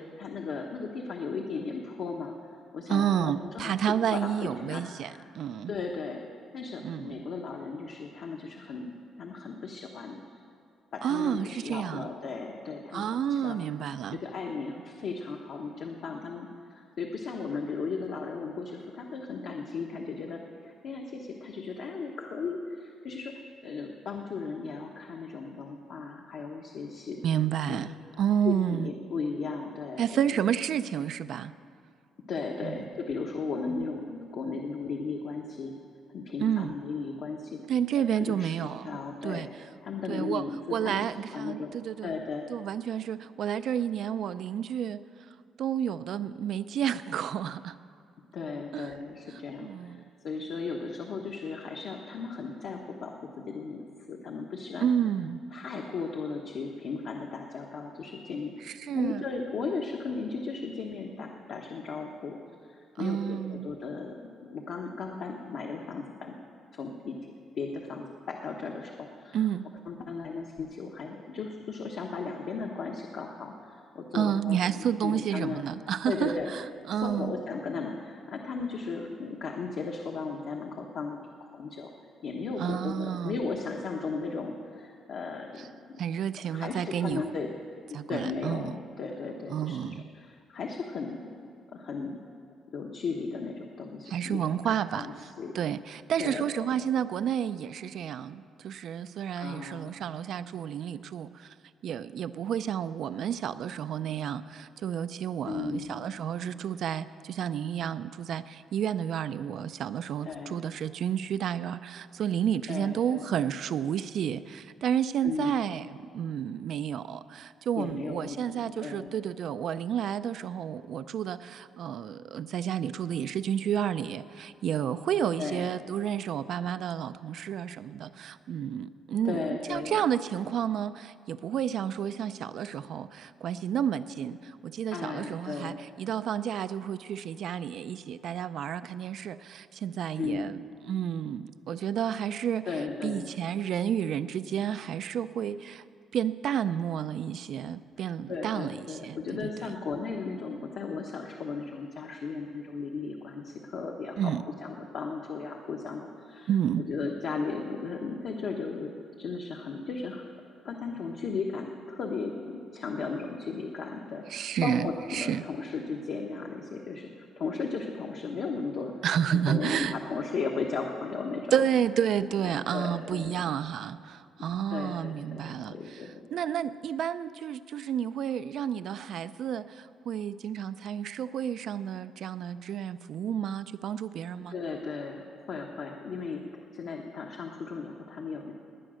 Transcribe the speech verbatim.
它那个那个地方有一点点坡嘛，我想我可嗯，能中怕它途把它万一有回去吧。危险，嗯。对对，但是嗯。美国的老人就是他们就是很他们很不喜欢把他们认哦，是为这样。老了，对对，他们就知哦，道明白了。这个爱你非常好，你真棒，他们所以不像我们，比如一个老人我们过去扶他会很感激，他就觉得，哎呀，谢谢，他就觉得，哎，我可以。就是说，呃，帮助人也要看那种文化，还有一些习嗯，明白，背景也哦。不一样，还分对。什么事情是吧？对对，就嗯。比如说我们那种国内的那种邻里关系，很平嗯。常的邻里关系，但这边就很没有，十条，对，对，他们的对，邻里我我来你非常的看对对对，对对。就完全是我来这儿一年，我邻居都有的没见过。对对，是这样。嗯。所以说有的时候就是还是要他们很在乎保护自己的隐私，他们不喜欢嗯。太过多地去频繁地打交道，就是见面我们是。这我也是跟邻居就是见面打打声招呼，没有过过多嗯。的我刚刚搬买了房子搬从别地别的房子搬到这儿的时候，我嗯。刚搬来那星期，我还就是就说想把两边的关系搞好，我做了嗯，你还送东西他们什么的。对对对，送了我嗯。想跟他们啊，他们就是感恩节的时候往我们家门口放了瓶红酒，也没有过多的没有我哦。想象中的那种，呃，很热情地还是再给你他们对对，再过来，没有，嗯，对对对，是的，嗯。还是很很有距离的那种东西，还是文化吧，关系，对。但是说实对。话，现在国内也是这样，就是虽然也是楼啊。上楼下住，邻里住，也也不会像我们小的时候那样，就尤其我小的时嗯。候是住在就像您一样住在医院的院儿里，我小的时候住的对。是军区大院儿，所以邻里之间都对对。很熟悉。但是现在，嗯。嗯，没有，就我也没有我现在就是对。对对对，我临来的时候，我住的呃，在家里住的也是军区院儿里，也会有一些都对。认识我爸妈的老同事啊什么的。嗯，嗯，对像这样的对。情况呢，也不会像说像小的时候关系那么近，我记得小的时哎，候还对。一到放假就会去谁家里一起大家玩儿啊，看电视，现在也嗯。嗯，我觉得还是对比以前对。人与人之间还是会变淡漠了一些，变冷对淡了一些，对对，我觉对对对。得像国内的那种我在我小时候的那种家属院的那种邻里关系特别好，互嗯。相的帮助呀，互相我觉嗯。得家里人在这儿就真的是很就是大家那种距离感特别强调那种距离感，对。是，包括那个是。同事之间呀那些就是同事就是同事，没有那么多很多人他同事也会交朋友那种。对对对，啊，不一对。样哈，对哦，对对，明白了。所以说那那一般就是就是你会让你的孩子会经常参与社会上的这样的志愿服务吗？去帮助别人吗？对对，会会，因为现在他上初中以后他们有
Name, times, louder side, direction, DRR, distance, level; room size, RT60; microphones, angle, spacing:
voice 1, 0.0-2.3 2.7-4.8 5.1-5.3 5.7-6.2 6.5-8.9 9.2-10.4 10.9-13.6 14.1-27.2 27.7-27.8 28.4-30.3 32.3-35.7 36.1-37.6 38.0-38.6 38.8-39.4 39.8-41.0 41.3-41.7 42.0-42.5 48.3-54.9 55.5-58.5 58.9-62.4 62.7-64.2 64.5-66.3 66.7-67.2 67.5-69.5 69.9-75.6 76.1-76.5 77.0-81.2 81.5-81.9 82.2-85.7 86.5-87.5 88.1-91.2 91.7-92.2 92.7-95.5 96.2-96.7 99.4-99.9 105.4-106.0 110.2-110.6 112.7-113.3 115.2-115.5 117.8-119.1 125.4-125.7 129.2-130.0 134.9-135.8 140.2-140.5 142.7-143.3 148.3-154.3 154.6-156.5 156.9-158.9 159.2-160.2 160.6-168.9 169.3-171.6 172.4-173.5 174.4-176.1 184.5-186.4 186.7-188.5, left 4 dB, 55° left, 1 dB, 1.1 m, -36 dB
voice 2, 2.9-5.7 6.8-7.2 11.0-12.1 12.9-14.2 27.2-28.9 30.0-31.5 32.6-32.9 36.4-36.7 37.7-39.5 40.1-42.2 42.5-45.0 45.6-47.7 48.7-48.9 49.6-50.0 54.8-55.4 58.6-59.2 63.0-63.7 69.3-69.7 74.1-76.6 76.9-77.3 82.6-83.4 86.0-87.2 87.9-88.8 89.5-90.0 94.1-95.3 95.5-101.5 101.8-142.7 143.0-145.8 146.1-149.7 154.2-154.4 156.5-156.8 164.3-165.4 169.0-169.9 171.5-176.0 176.3-184.6, right 9 dB, 60° right, 13 dB, 0.5 m, -31 dB
18.5 x 10.0 x 6.4 m, 2.3 s
cardioid pair, 155°, 0 cm